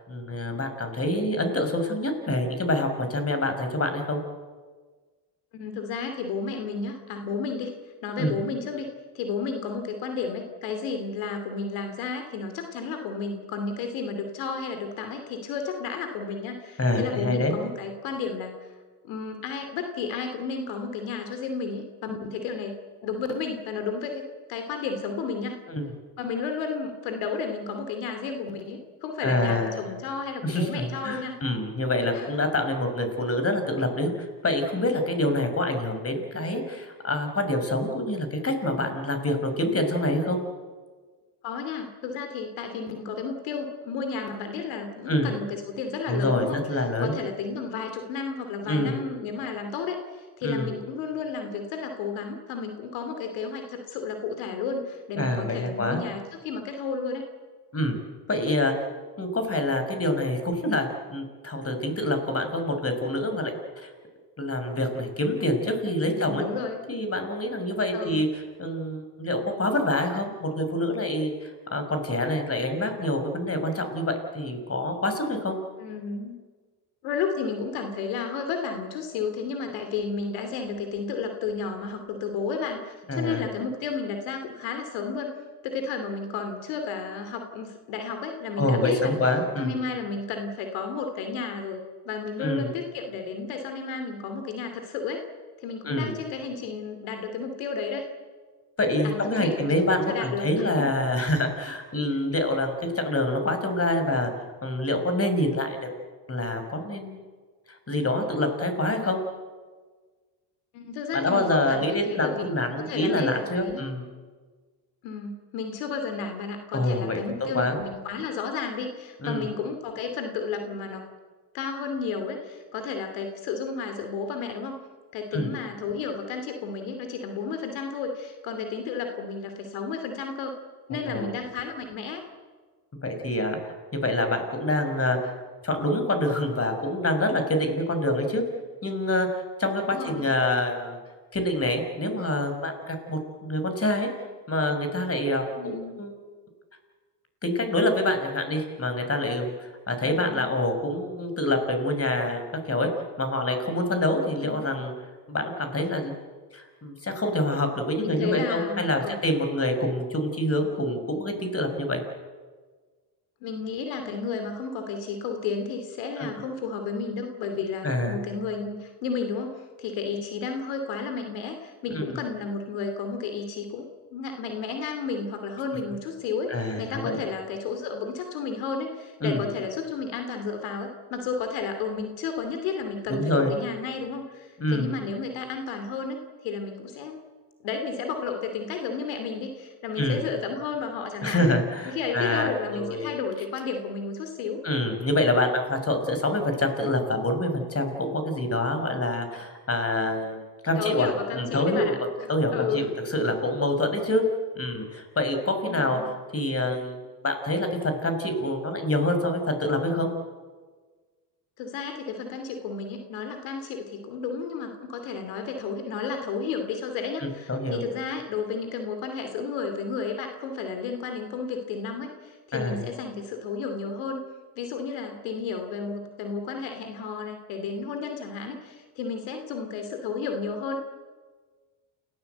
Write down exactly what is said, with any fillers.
Ừm, à, bạn cảm thấy ấn tượng sâu sắc nhất về những cái bài học mà cha mẹ bạn dành cho bạn hay không? Ừm, thực ra ấy thì bố mẹ mình nhá à, bố mình đi, nói về bố Ừm, mình trước đi, thì bố mình có một cái quan điểm ấy, cái gì là của mình làm ra ấy thì nó chắc chắn là của mình, còn những cái gì mà được cho hay là được tặng ấy thì chưa chắc đã là của mình nhá. Thế à, là cái bố hay mình đấy. có một cái quan điểm là, ừm, ai bất kỳ ai cũng nên có một cái nhà cho riêng mình ấy, và mình thấy cái điều này đúng với mình và nó đúng với cái cái quan điểm sống của mình nha. Ừm, Và mình luôn luôn phấn đấu để mình có một cái nhà riêng của mình ấy, không phải là nhà của à. chồng cho hay là của bố mẹ cho đâu nha. Ừm, như vậy là cũng đã tạo nên một người phụ nữ rất là tự lập đấy. Vậy không biết là cái điều này có ảnh hưởng đến cái, à, quan điểm sống cũng như là cái cách mà bạn làm việc rồi kiếm tiền sau này hay không? Có nha. Thực ra thì tại vì mình có cái mục tiêu mua nhà mà bạn biết là cũng Ừm, cần một cái số tiền rất là đúng lớn, rồi, đúng không? rất là Có lớn. thể là tính bằng vài chục năm hoặc là vài Ừm, năm nếu mà làm tốt ấy, thì là ừm, mình cũng luôn luôn làm việc rất là cố gắng và mình cũng có một cái kế hoạch thật sự là cụ thể luôn để mình à, có vậy thể hay là mua quá. nhà trước khi mà kết hôn luôn ấy. Ừm, vậy, à, ừm, có phải là cái điều này cũng là, ừm, thuộc từ tính tự lập của bạn không? Một người phụ nữ mà lại làm việc này, kiếm tiền trước khi lấy chồng ấy, Đúng rồi. thì bạn có nghĩ rằng như vậy Ừ. thì, ừm, liệu có quá vất vả hay không? Một người phụ nữ lại, à, còn trẻ này, lại gánh vác nhiều cái vấn đề quan trọng như vậy thì có quá sức hay không? Ừm. Đôi lúc thì mình cũng cảm thấy là hơi vất vả một chút xíu, thế nhưng mà tại vì mình đã rèn được cái tính tự lập từ nhỏ mà học được từ bố ấy bạn, cho nên À, là cái mục tiêu mình đặt ra cũng khá là sớm luôn. Từ cái thời mà mình còn chưa cả học, ừm, s đại học ấy, là mình đã ồ, vậy biết là sớm quá. sau nay Ừm, mai là mình cần phải có một cái nhà rồi, và mình luôn luôn ừm, tiết kiệm để đến về sau nay mai mình có một cái nhà thật sự ấy. Thì mình cũng đang ừm. trên cái hành trình đạt được cái mục tiêu đấy đấy. Vậy À, trong thậm cái hành chí trình đấy bạn chưa có đạt cảm được. thấy là, ừm, liệu là cái chặng đường nó quá chông gai và, ừm, liệu có nên nhìn lại được là có nên gì đó tự lập thái quá hay không? Ừm, thực ra Bạn đã thì bao mình không giờ cảm nghĩ thấy đến thế bởi nản vì có nản thể ý là là đây là nản chưa? cái Ừm, Ừm, mình chưa bao giờ nản bạn ạ. Có thể ồ, là vậy cái thì mục tốt tiêu này quá. của mình quá là rõ ràng đi, và Ừm, mình cũng có cái phần tự lập mà nó cao hơn nhiều ấy. Có thể là cái sự dung hòa giữa bố và mẹ, đúng không? Cái ừm, tính mà thấu hiểu và can chịu của mình ấy, nó chỉ tầm bốn mươi phần trăm thôi, còn cái tính tự lập của mình là phải sáu mươi phần trăm cơ, nên là mình ồ. đang khá là mạnh mẽ. Vậy thì, à, như vậy là bạn cũng đang, a, chọn đúng con đường và cũng đang rất là kiên định với con đường ấy chứ. Nhưng, a, trong cái Đúng quá trình, rồi. à, kiên định này ấy, nếu mà bạn gặp một người con trai ấy, mà người ta lại, à, cũng Ừm, tính cách đối lập với bạn chẳng hạn đi, mà người ta lại, à, thấy bạn là, ừm, ồ, cũng tự lập rồi mua nhà các kiểu ấy, mà họ lại không muốn phấn đấu thì liệu ừm. rằng bạn có cảm thấy là, ừm, sẽ không thể hòa hợp được với những Mình người như thấy vậy không? là Hay là sẽ ừ. tìm một người cùng chung chí hướng, cùng cũng có cái tính tự lập như vậy? Mình nghĩ là cái người mà không có cái chí cầu tiến thì sẽ là Ừm, không phù hợp với mình đâu. Bởi vì là à, một cái người như mình, đúng không? Thì cái ý chí đang hơi quá là mạnh mẽ. Mình cũng ừm. cần là một người có một cái ý chí cũng ngạ mạnh mẽ ngang mình hoặc là hơn mình một chút xíu ấy. À, Người ta ra có vậy. thể là cái chỗ dựa vững chắc cho mình hơn ấy, để Ừm, có thể là giúp cho mình an toàn dựa vào ấy. Mặc dù có thể là, ừ, mình chưa có nhất thiết là mình cần đúng phải có rồi. cái nhà ngay, đúng không? Thế nhưng Ừm, mà nếu người ta an toàn hơn ấy, thì là mình cũng sẽ đấy, mình sẽ bộc lộ cái tính cách giống như mẹ mình đi, là mình sẽ ừm. dựa dẫm hơn vào họ chẳng hạn. Thì khi ấy biết đâu À, được là mình sẽ thay rồi. đổi cái quan điểm của mình một chút xíu. Ừm, như vậy là bạn đang pha trộn giữa sáu mươi phần trăm tự lập và bốn mươi phần trăm cũng có cái gì đó, gọi là, à, cam Thấu chịu à? hiểu và cam Ừm, chịu thấu đấy bạn hiểu ạ. và thấu hiểu cam Ừ, chịu, thực sự là cũng mâu thuẫn đấy chứ. Ừm, vậy có khi nào ừm. thì, ờ, bạn thấy là cái phần cam chịu nó lại nhiều hơn so với phần tự lập hay không? Thực ra ấy thì cái phần cam chịu của mình ấy, nói là cam chịu thì cũng đúng, nhưng mà cũng có thể là nói về thấu nói là thấu hiểu đi cho dễ nhá. Ừm, thấu Thì hiểu. thực ra ấy, đối với những cái mối quan hệ giữa người với người ấy bạn, không phải là liên quan đến công việc tiền nong ấy, thì mình À, sẽ dành cái sự thấu hiểu nhiều hơn. Ví dụ như là tìm hiểu về một cái mối quan hệ hẹn hò này, để đến hôn nhân chẳng hạn ấy, thì mình sẽ dùng cái sự thấu hiểu nhiều hơn.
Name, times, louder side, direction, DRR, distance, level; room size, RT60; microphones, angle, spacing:
voice 1, 0.1-4.2 8.2-8.3 16.8-17.5 25.7-25.8 29.2-30.0 30.4-40.4 45.1-45.3 46.1-47.1 48.6-49.0 50.4-50.7 55.2-56.0 57.7-58.0 58.3-58.7 59.2-63.9 64.4-66.4 66.9-75.6 83.1-83.5 88.6-89.7 92.4-92.7 95.8-96.1 98.8-104.3 104.6-105.9 106.3-107.2 107.7-109.2 111.1-114.0 116.7-117.8 119.2-119.5 125.3-125.5 131.1-131.3 133.0-135.4 135.6-138.4 138.8-141.0 141.3-144.1 144.5-146.1 147.4-152.9 153.2-154.9 155.3-156.2 156.5-162.0 166.2-166.3 167.8-168.2 171.9-172.0 176.5-177.2 179.2-179.4 183.1-183.5 184.6-184.9 190.0-190.2 191.2-193.1 194.6-201.9 202.3-204.2 204.6-206.0 206.3-210.1 217.2-217.8 222.5-222.8, left 1 dB, 30° left, 7 dB, 5.8 m, -26 dB
voice 2, 5.5-7.7 8.0-18.7 19.0-24.2 24.5-25.6 26.2-31.4 32.1-32.3 41.4-57.3 66.0-66.8 67.9-68.2 75.8-76.5 77.0-85.3 85.6-89.1 89.6-91.8 92.0-95.2 95.6-98.1 99.0-99.7 100.1-100.9 110.7-112.3 112.8-113.8 115.0-121.1 121.5-124.8 125.1-130.5 130.9-132.2 139.9-140.3 145.6-146.0 150.0-150.6 154.4-154.8 158.0-159.2 163.4-173.9 174.1-187.2 187.6-191.5 191.9-194.6 200.7-202.3 202.5-202.9 205.7-206.1 211.6-224.3 224.6-230.8, left 5 dB, 75° left, 6 dB, 2.8 m, -32 dB
29.5 x 17.5 x 8.0 m, 1.4 s
hypercardioid pair, 70°, 46 cm